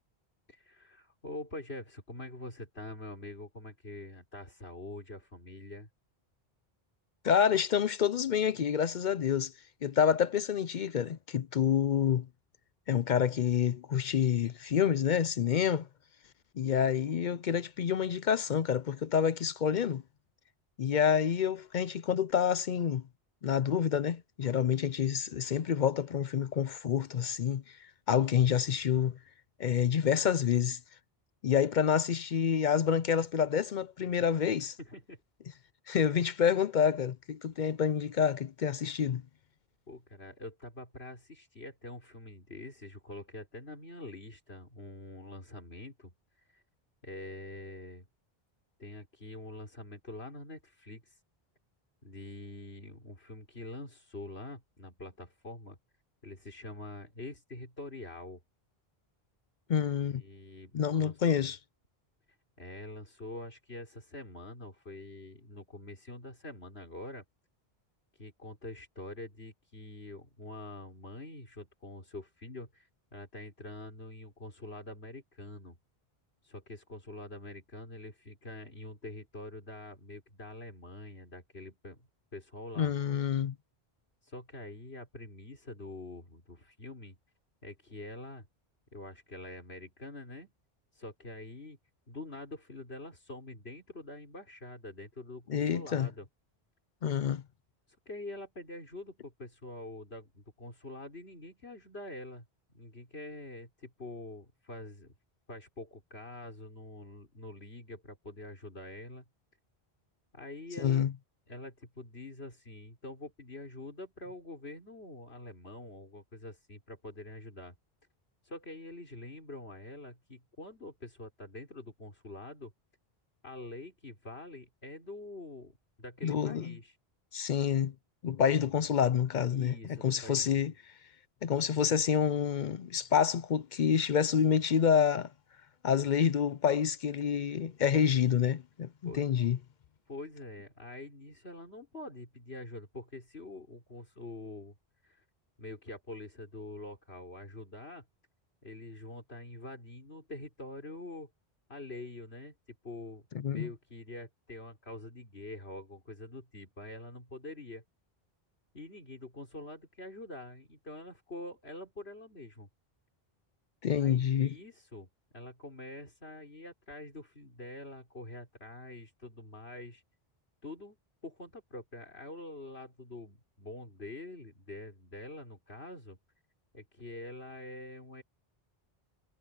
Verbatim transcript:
Opa, Jefferson, como é que você tá, meu amigo? Como é que tá a saúde, a família? Cara, estamos todos bem aqui, graças a Deus. Eu tava até pensando em ti, cara, que tu é um cara que curte filmes, né? Cinema. E aí eu queria te pedir uma indicação, cara, porque eu tava aqui escolhendo. E aí eu, a gente, quando tá assim, na dúvida, né? Geralmente a gente s- sempre volta pra um filme conforto, assim, algo que a gente já assistiu é, diversas vezes. E aí, pra não assistir As Branquelas pela décima primeira vez, eu vim te perguntar, cara, o que que tu tem aí pra me indicar? O que que tu tem assistido? Pô, cara, eu tava pra assistir até um filme desses, eu coloquei até na minha lista um lançamento. É... Tem aqui um lançamento lá na Netflix de um filme que lançou lá na plataforma. Ele se chama Exterritorial Hum, e não, não lançou, conheço. é, lançou acho que essa semana, ou foi no comecinho da semana agora. Que conta a história de que uma mãe, junto com o seu filho, ela está entrando em um consulado americano. Só que esse consulado americano ele fica em um território da meio que da Alemanha, daquele pe- pessoal lá. Hum, Só que aí a premissa do, do filme é que ela, eu acho que ela é americana, né? Só que aí do nada o filho dela some dentro da embaixada, dentro do eita. consulado. Hum, Só que aí ela pede ajuda pro pessoal da- do consulado e ninguém quer ajudar ela. Ninguém quer, tipo, faz, faz pouco caso, não, não liga pra poder ajudar ela. Aí ela, sim. ela, tipo, diz assim, então vou pedir ajuda para o governo alemão, ou alguma coisa assim, para poderem ajudar. Só que aí eles lembram a ela que quando a pessoa está dentro do consulado, a lei que vale é do daquele Do, país. sim, do país do consulado, no caso, né? É Isso, como do se país. fosse, é como se fosse assim um espaço co- que estivesse submetido a, às leis do país que ele é regido, né? Entendi. Pois é, aí nisso ela não pode pedir ajuda, porque se o, o, cons- o- meio que a polícia do local ajudar, eles vão estar invadindo o território alheio, né? Tipo, Hum, meio que iria ter uma causa de guerra ou alguma coisa do tipo. Aí ela não poderia. E ninguém do consulado quer ajudar. Então ela ficou ela por ela mesma. Aí entendi. nisso, ela começa a ir atrás do filho dela, correr atrás, tudo mais, tudo por conta própria. Aí o lado do bom dele, de- dela no caso, é que ela é uma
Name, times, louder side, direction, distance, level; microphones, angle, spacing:
voice 1, 0.5-5.9 34.8-35.2 39.9-46.6 47.0-48.1 48.8-51.2 52.0-55.8 56.2-58.4 60.0-61.2 62.6-67.2 68.1-75.8 76.4-82.9 84.2-87.2 87.6-88.5 88.9-90.5 90.9-91.8 92.1-96.3 98.1-102.4 102.7-105.1 105.5-109.2 110.3-111.0 111.5-117.8 118.4-122.7 123.4-127.0 129.5-130.6 139.0-139.4 140.1-144.8 145.0-145.2 145.6-148.0 148.6-151.3 151.7-152.5 152.8-157.8 158.7-162.7 164.0-170.0 170.6-171.0 171.2-176.2 176.7-178.2, left 2 dB, 85° left, 4.7 m, -45 dB
voice 2, 7.2-9.5 9.8-12.3 12.9-15.9 16.6-20.0 20.8-23.0 23.4-27.8 28.1-29.2 29.6-30.8 31.4-34.8 35.9-39.2 59.7-60.2 60.7-61.6 82.8-83.5 95.5-96.1 97.0-97.4 110.8-111.1 126.2-126.8 127.3-127.9 128.2-130.7 131.4-135.3 135.8-139.6 153.3-153.7 163.8-164.5, left 8 dB, 55° left, 0.6 m, -28 dB
omnidirectional pair, 1.0 m